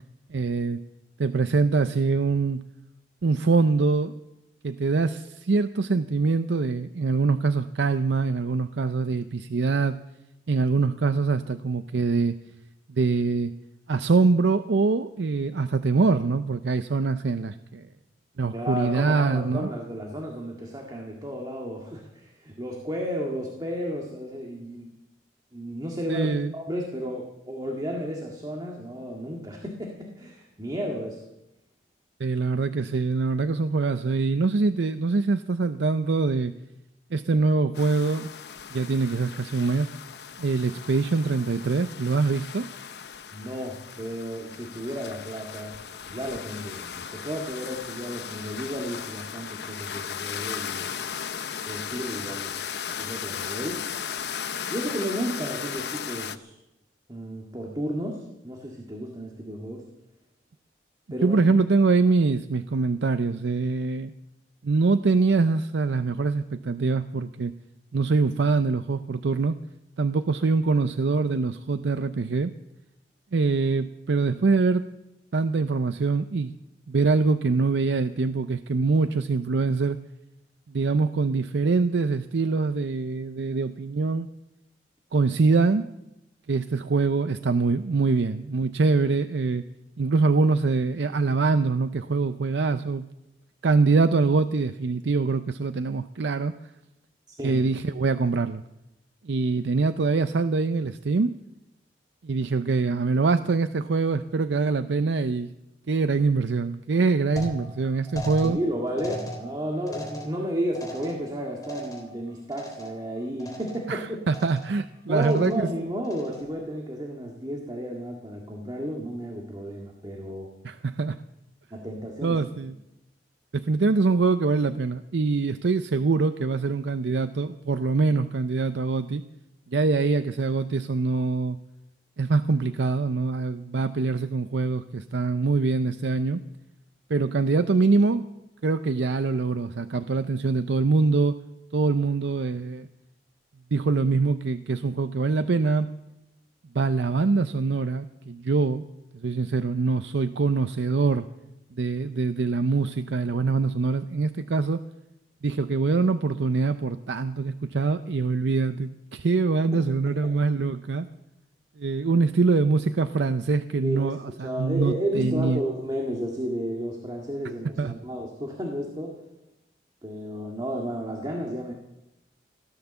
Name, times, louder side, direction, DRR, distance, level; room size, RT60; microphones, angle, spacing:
voice 1, 0.3-0.8 1.2-2.6 3.2-4.1 4.6-10.0 10.5-12.4 13.0-13.5 13.9-17.9 18.4-19.7 26.1-26.5 32.2-36.5 37.1-38.3 38.7-39.9 40.4-42.7 61.2-64.1 64.6-67.5 67.9-69.6 70.0-72.5 73.3-74.8 75.3-76.5 76.9-80.0 80.7-84.3 85.1-85.9 86.5-89.7 90.0-93.0 93.6-96.5 97.4-98.6 99.2-101.3 102.2-105.5 105.9-108.6 113.9-115.7 120.6-121.2 122.2-122.7 123.5-129.2 129.7-131.6 132.2-136.4 137.1-138.2 138.6-141.3 141.7-142.9 143.7-145.9 146.7-148.8 149.1-151.3 151.8-154.8 155.4-161.1 161.8-165.6 167.8-167.9, right 4 dB, 85° right, 10 dB, 0.5 m, -24 dB
voice 2, 18.5-24.9 25.5-31.2 43.3-45.8 46.1-50.9 51.6-53.8 54.7-56.6 57.1-59.8 61.1-61.4 97.3-97.6 108.4-114.2 115.1-120.5 121.7-122.4 163.8-169.1 170.0-171.7, equal, 25° right, 0 dB, 1.9 m, -32 dB
sound 1, 37.7-56.4, left 7 dB, 70° left, 0.7 m, -36 dB
sound 2, 107.4-113.1 113.4-114.0 114.3-114.8 115.2-115.7 116.0-116.6, right 1 dB, 20° left, 3.0 m, -39 dB
17.0 x 12.0 x 7.0 m, 0.92 s
head